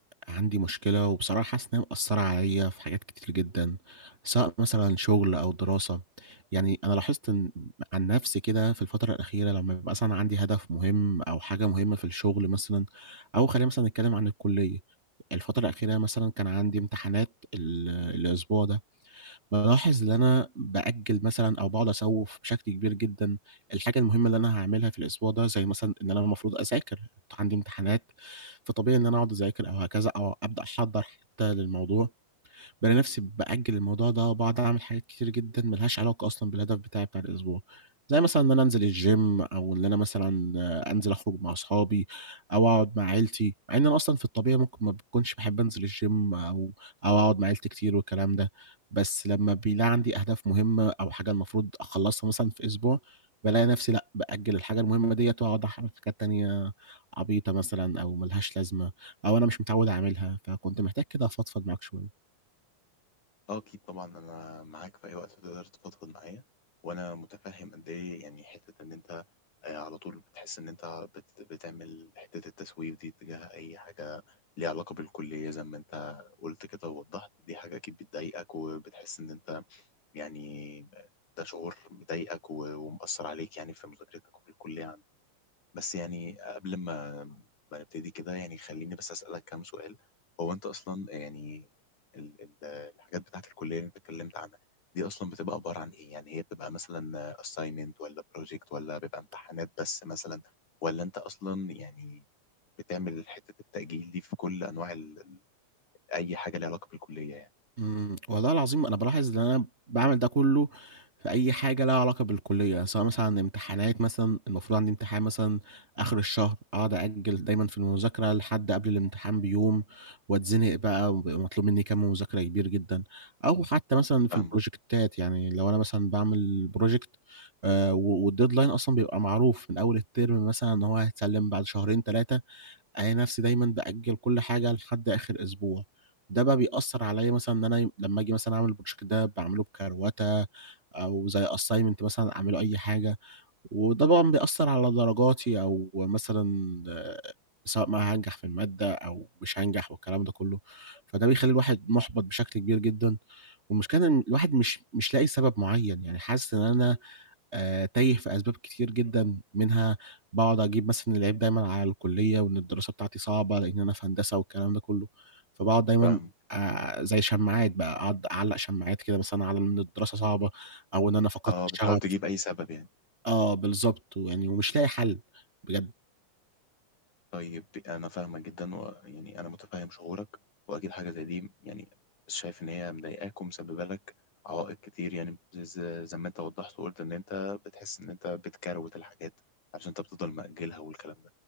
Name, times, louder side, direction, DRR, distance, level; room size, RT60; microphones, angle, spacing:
voice 1, 0.3-14.8 15.3-17.3 17.5-18.8 19.0-27.0 27.3-32.1 32.5-53.2 53.4-55.9 56.2-62.1 107.8-135.8 136.3-143.4 143.7-147.3 147.6-166.2 166.5-171.5 171.8-172.0 173.2-175.2 175.7-175.9, right 3 dB, 30° right, 1.6 m, -27 dB
voice 2, 63.5-66.4 66.8-69.2 69.6-71.1 71.4-74.2 74.6-79.8 80.1-81.1 81.4-84.2 84.6-85.0 85.7-87.4 87.7-90.0 90.4-91.7 92.1-94.5 94.9-100.4 100.8-102.2 102.9-103.4 103.7-105.4 106.1-107.5 124.3-124.6 166.0-166.3 171.5-172.9 177.3-180.3 180.7-181.9 182.3-184.0 184.4-189.3 189.7-191.3, left 4 dB, 85° left, 8.1 m, -38 dB
open air
omnidirectional pair, 3.4 m